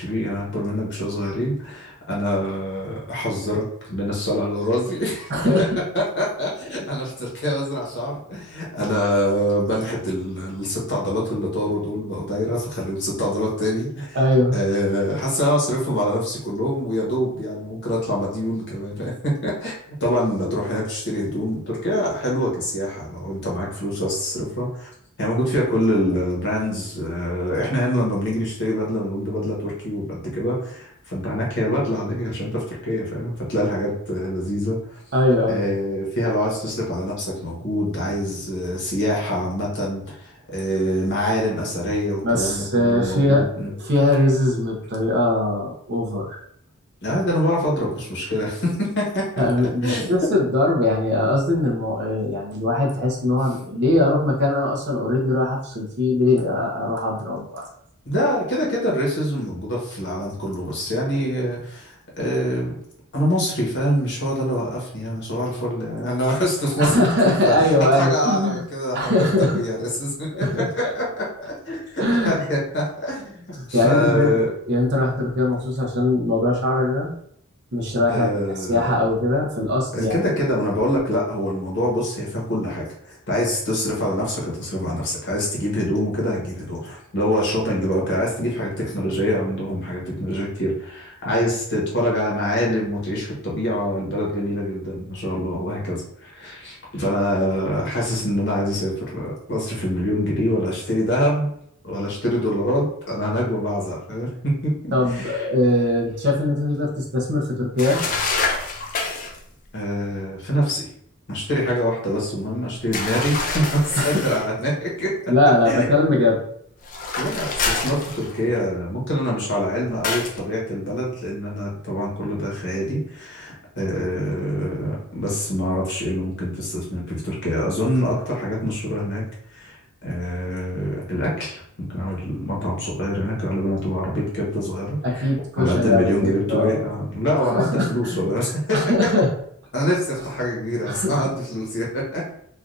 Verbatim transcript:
شوفي انا اكبر منك بشويه صغيرين. انا احذرك من الصلاه على راسي. انا في تركيا بزرع شعر. انا بنحت ال- الست عضلات اللي طاروا دول بقوا دايره فخليهم ست عضلات تاني. ايوه. أه، حاسس ان انا اصرفهم على نفسي كلهم ويا دوب يعني ممكن اطلع مديون كمان. طبعا تروح هناك تشتري هدوم. تركيا حلوه كسياحه لو انت معاك فلوس عايز تصرفها، يعني موجود فيها كل البراندز. آه، احنا هنا لما بنيجي نشتري بدله بنقول ده بدله تركي وقد كده، فانت هناك هي بدله عاديه عشان انت في تركيا فاهم، فتلاقي الحاجات آه، لذيذه. ايوه. ايوه. آه، فيها لو عايز تصرف على نفسك موجود، عايز آه، سياحه عامه، آه، معالم اثريه والكلام ده بس كله موجود. فيها م. فيها ريزز بطريقة اوفر. يعني ده انا بعرف اضرب مش مشكله. مش قصة ضرب، يعني قصدي إن المو... يعني الواحد تحس إن هو ليه أروح مكان أنا أصلا أوريدي رايح أفصل فيه، ليه أروح أضرب؟ ده كده كده الريسيزم موجودة في العالم كله، بس يعني آه، آه، أنا مصري فاهم، مش هو ده اللي وقفني يعني صباح الفل يعني. أنا عشت في مصر أيوه، فهات حاجة أيوه. أعلى من كده حضرتك بيها ريسيزم. ف يعني أنت يعني أنت رايح تركيا مخصوص عشان موضوع شعر ده، مش رايح سياحة آه، أو كده في الأصل كده يعني. كده انا بقول لك لا، هو الموضوع بص هي فيها كل حاجه. انت عايز تصرف على نفسك هتصرف على نفسك، عايز تجيب هدوم وكده هتجيب هدوم اللي هو الشوبينج بقى وكده، عايز تجيب حاجات تكنولوجيه عندهم حاجات تكنولوجيه كتير، عايز تتفرج على معالم وتعيش في الطبيعه، البلد جميله جدا ما شاء الله وهكذا. فانا حاسس ان انا عايز اسافر اصرف المليون جنيه ولا اشتري ذهب ولا اشتري دولارات، انا هناك وبعزق فاهم. طب آه، شايف إن أنت تقدر تستثمر في تركيا؟ آه، في نفسي اشتري حاجة واحدة بس مهمة، اشتري دماغي. اسافر على هناك. لا لا، بتكلم بجد. لا، استثمار في تركيا ممكن، انا مش على علم قوي بطبيعة البلد لان انا طبعا كل ده خيالي. آه، بس ما اعرفش ايه اللي ممكن تستثمر فيه في تركيا. اظن اكتر حاجات مشهورة هناك آه، الاكل. ممكن اعمل مطعم صغير هناك، غالبا هتبقى عربية كبدة صغيرة أكيد على قد كشري المليون جنيه أكيد بتوعي. أه. آه، لا وانا عندي فلوس ولا. انا نفسي افتح حاجة كبيرة بس ما عندي فلوس يعني.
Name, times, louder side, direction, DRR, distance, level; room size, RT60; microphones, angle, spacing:
voice 1, 0.0-5.3 5.9-14.2 14.5-19.7 20.0-24.9 25.2-35.0 35.5-43.7 47.0-49.4 49.8-50.1 58.0-62.8 63.1-74.5 78.1-78.9 79.9-101.5 101.8-105.5 109.7-110.9 111.3-115.1 115.6-115.9 117.2-129.2 129.5-135.3 135.6-138.8 139.7-142.3, equal, 55° left, -3 dB, 1.2 m, -25 dB
voice 2, 5.3-5.7 14.1-14.6 20.4-20.5 35.1-35.6 42.2-46.4 49.4-57.6 66.8-68.6 68.9-69.6 70.3-70.7 72.0-72.4 73.7-74.4 74.7-77.1 77.7-78.3 78.7-80.2 104.9-108.0 114.0-114.2 115.3-116.4 135.0-136.8 137.5-138.3 138.7-139.3 140.9-141.2, left 2 dB, 55° right, -1 dB, 0.8 m, -21 dB
Swimming Breaking Surface, 107.8-109.4 112.9-114.5 116.8-118.6 120.0-120.4, left 4 dB, 40° left, 0.4 m, -26 dB
3.3 x 2.5 x 2.5 m, 0.68 s
head